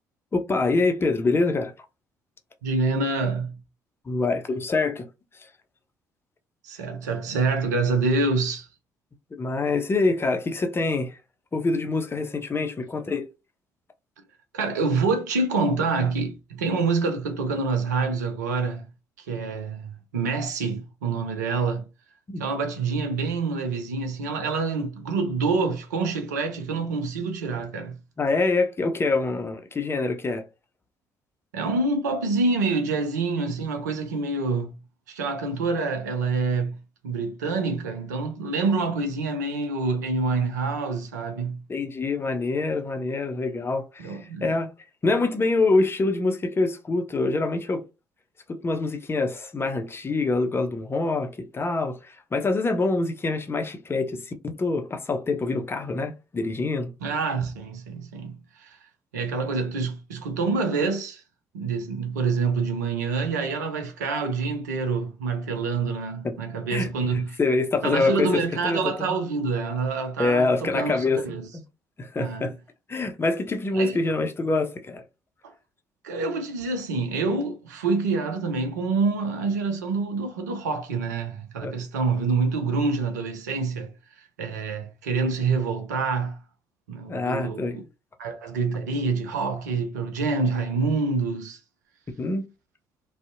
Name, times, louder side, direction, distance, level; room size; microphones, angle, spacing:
voice 1, 0.3-1.9 4.1-5.1 5.3-5.5 9.3-11.2 11.5-13.3 22.3-22.4 28.2-30.4 41.7-44.7 45.0-47.8 48.5-56.9 66.2-66.3 66.7-69.2 70.2-71.2 71.5-71.6 72.0-72.5 72.9-75.0 81.6-81.7 87.1-87.8 92.2-92.5, left 3 dB, 25° left, 0.5 m, -25 dB
voice 2, 2.6-3.6 6.6-8.7 14.5-18.9 19.2-21.9 22.4-28.0 31.5-34.8 35.1-36.8 37.0-41.6 44.0-44.6 57.0-58.8 59.1-61.2 61.5-67.4 67.8-71.5 72.2-72.5 73.7-74.0 75.4-75.5 76.0-83.9 84.2-86.4 86.9-87.8 88.2-91.6, right 4 dB, 85° right, 0.4 m, -26 dB
2.5 x 2.0 x 2.5 m
figure-of-eight pair, 50°, 9 cm